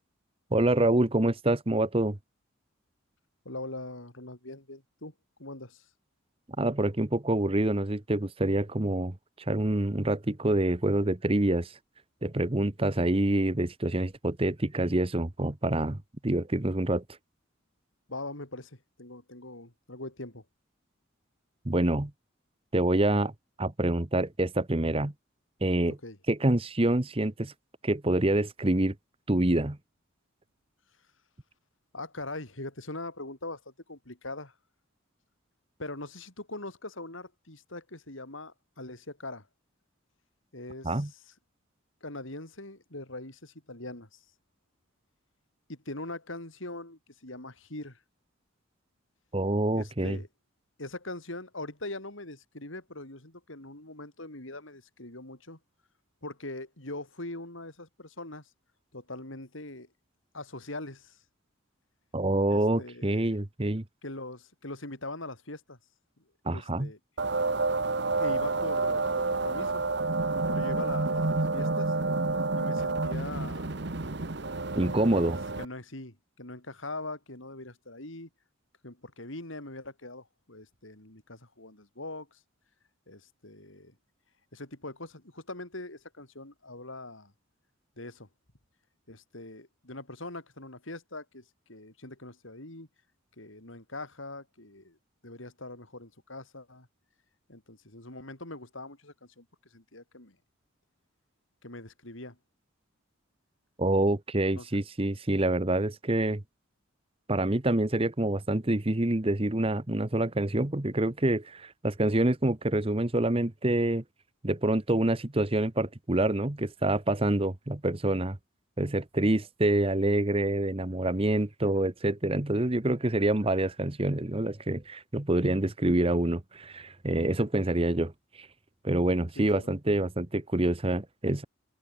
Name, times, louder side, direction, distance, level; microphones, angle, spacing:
voice 1, 0.5-2.2 6.6-9.2 9.5-11.8 12.2-17.0 21.6-22.1 22.7-23.3 23.6-25.1 25.6-26.0 26.3-27.5 27.8-28.9 29.3-29.8 40.8-41.1 49.3-50.2 62.1-63.8 66.4-66.9 74.8-75.4 103.8-106.4 107.3-114.0 114.4-118.4 118.8-128.1 128.4-128.5 128.8-131.4, right 1 dB, 30° right, 1.1 m, -26 dB
voice 2, 3.4-5.1 5.4-5.8 18.1-20.4 25.8-26.2 31.9-34.5 35.8-39.5 40.5-41.2 42.0-44.2 45.7-48.0 49.7-50.3 50.8-55.6 56.2-58.5 58.9-59.9 60.3-61.2 62.5-63.4 64.0-65.8 66.2-66.3 66.5-67.0 68.2-69.8 70.5-71.9 72.5-73.7 74.8-78.3 78.8-82.4 83.1-83.9 84.5-87.3 88.0-88.3 89.1-92.9 93.4-95.0 95.2-96.9 97.5-99.4 99.7-100.4 101.6-102.4 104.5-104.7 129.3-129.7, left 2 dB, 75° left, 5.1 m, -42 dB
sound 1, 67.2-75.6, right 3 dB, 55° right, 1.3 m, -29 dB
head